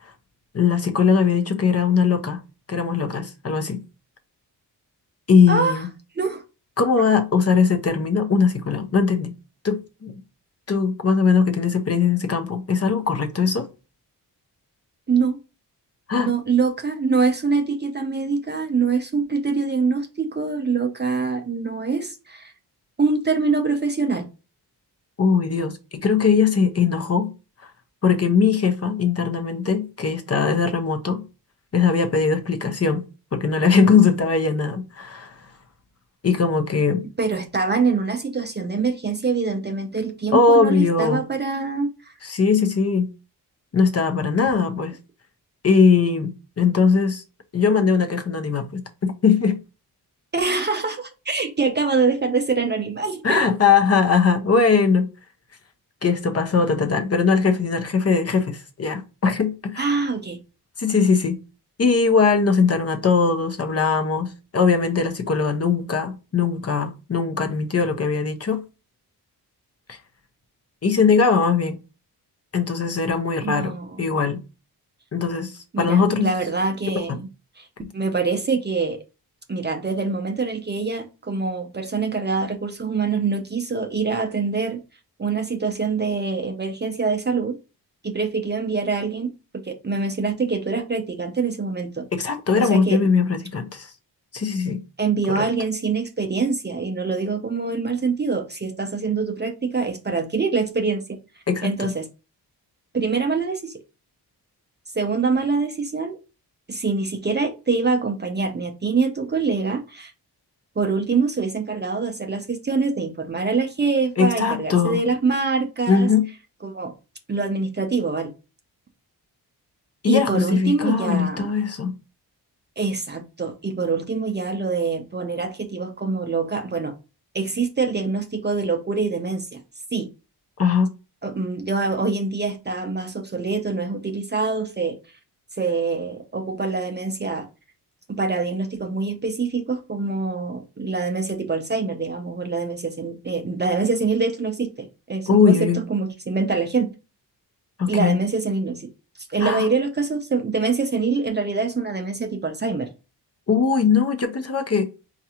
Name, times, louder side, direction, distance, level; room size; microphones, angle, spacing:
voice 1, 0.5-2.4 2.7-3.8 5.3-5.9 6.8-9.3 9.6-10.2 10.7-13.7 16.1-16.3 25.2-27.3 28.0-31.2 31.7-33.0 33.3-35.4 36.2-37.0 40.3-41.2 42.2-43.1 43.7-45.0 45.6-47.2 47.5-49.6 53.2-55.1 56.0-60.0 60.8-61.4 61.8-68.6 69.9-70.0 70.8-71.8 72.5-74.4 75.1-76.3 77.1-77.2 92.1-93.9 94.3-94.8 95.3-95.4 101.5-101.9 114.2-115.0 115.9-116.3 120.0-121.9 130.6-130.9 145.3-145.8 147.8-148.2 149.4-149.7 153.5-154.9, left 5 dB, 35° left, 0.6 m, -20 dB
voice 2, 5.5-5.8 6.2-6.4 15.1-15.4 16.2-22.5 23.0-24.3 37.2-42.1 50.3-53.4 59.8-60.4 73.4-74.1 75.7-77.3 77.6-77.7 77.9-79.0 79.5-84.8 85.2-87.6 88.0-89.3 89.6-92.1 92.6-93.0 95.0-101.2 101.6-102.1 102.9-103.8 104.9-106.2 106.7-110.1 110.8-116.1 116.6-116.9 117.3-118.3 120.1-121.5 122.8-126.9 127.3-129.6 129.9-130.1 131.2-135.0 135.6-137.5 138.1-146.9 147.9-148.9 149.2-152.9, right 4 dB, 25° right, 0.5 m, -24 dB
4.4 x 2.4 x 2.8 m
wide cardioid pair, 125°, 41 cm